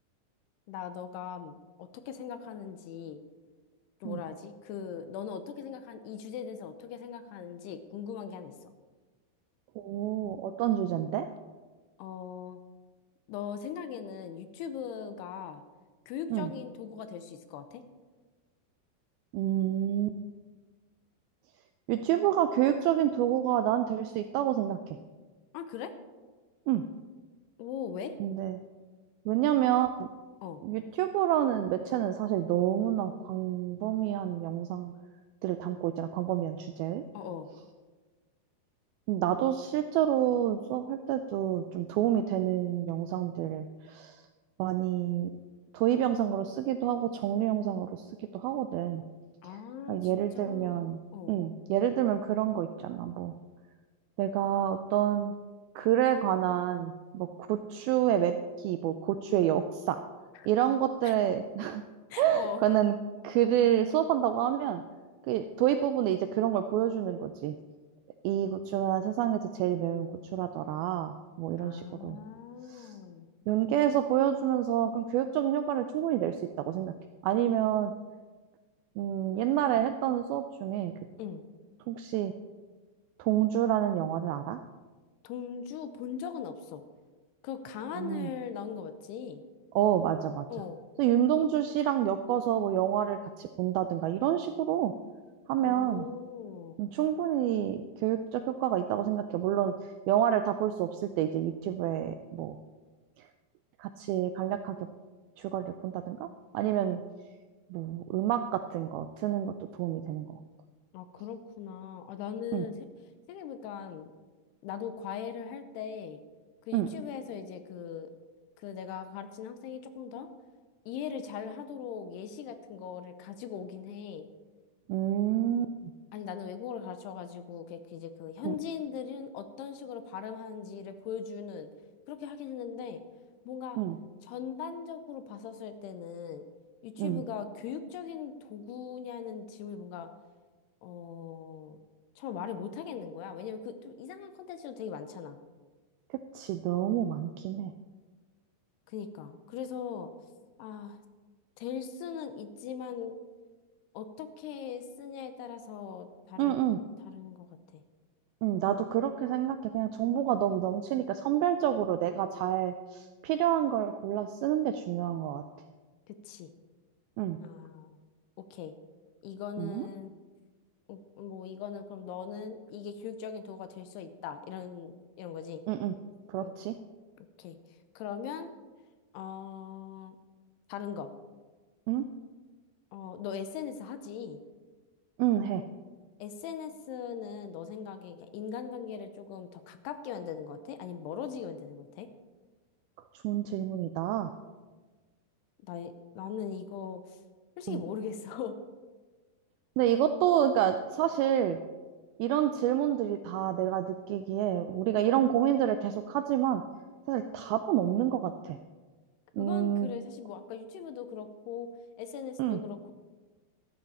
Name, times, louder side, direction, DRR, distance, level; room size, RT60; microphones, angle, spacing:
voice 1, 0.7-3.2 4.0-8.7 12.0-12.6 13.3-15.6 16.1-17.8 25.5-25.9 27.6-28.2 30.4-30.6 37.1-37.5 49.4-51.4 60.4-60.5 61.0-61.1 62.1-62.7 71.6-73.3 81.2-81.5 85.2-86.8 87.4-89.4 90.5-90.8 95.6-96.8 110.9-112.9 113.3-114.1 114.6-116.2 116.7-118.1 118.6-120.3 120.9-124.3 126.1-131.7 132.1-133.0 133.5-133.8 134.2-136.4 136.8-140.1 140.8-141.8 142.2-145.4 148.9-150.1 150.6-151.0 151.6-153.2 153.9-156.6 157.1-157.5 157.7-157.8 166.1-166.5 167.4-168.0 168.4-168.7 169.2-170.2 170.9-175.7 176.4-176.5 177.4-177.6 178.0-178.5 179.1-180.2 180.7-181.1 182.9-184.4 186.2-192.1 195.6-197.2 197.6-198.6 209.4-211.7 212.0-212.9, left 7 dB, 80° left, 10 dB, 2.7 m, -40 dB
voice 2, 9.8-11.3 16.3-16.5 19.3-20.2 21.9-25.0 26.7-26.8 28.2-28.6 29.3-30.1 30.6-34.9 35.4-37.0 39.1-44.2 44.6-45.3 45.7-49.0 49.4-49.6 49.9-51.0 51.3-53.3 54.2-55.3 55.8-60.0 60.5-61.8 62.2-63.0 63.2-64.8 65.3-67.6 68.2-72.2 72.7-73.0 73.5-76.9 77.2-77.9 79.0-80.9 81.9-82.3 83.2-84.6 88.0-88.3 89.8-90.5 91.0-94.9 95.5-96.1 96.8-102.6 103.2-103.3 103.8-104.8 105.4-106.3 106.5-107.0 107.7-110.4 112.5-112.7 116.7-116.9 124.9-125.9 128.4-128.6 133.8-134.0 137.0-137.2 146.3-147.7 156.4-156.8 158.4-165.4 167.2-167.4 169.6-169.9 175.7-175.9 176.3-176.7 181.9-182.1 185.2-185.6 193.1-194.3 197.7-197.8 199.8-201.6 202.2-206.6 207.1-208.6 209.4-209.9 212.4-212.6, right 11 dB, 85° right, 9 dB, 2.1 m, -28 dB
13.0 x 12.5 x 4.2 m, 1.3 s
omnidirectional pair, 4.8 m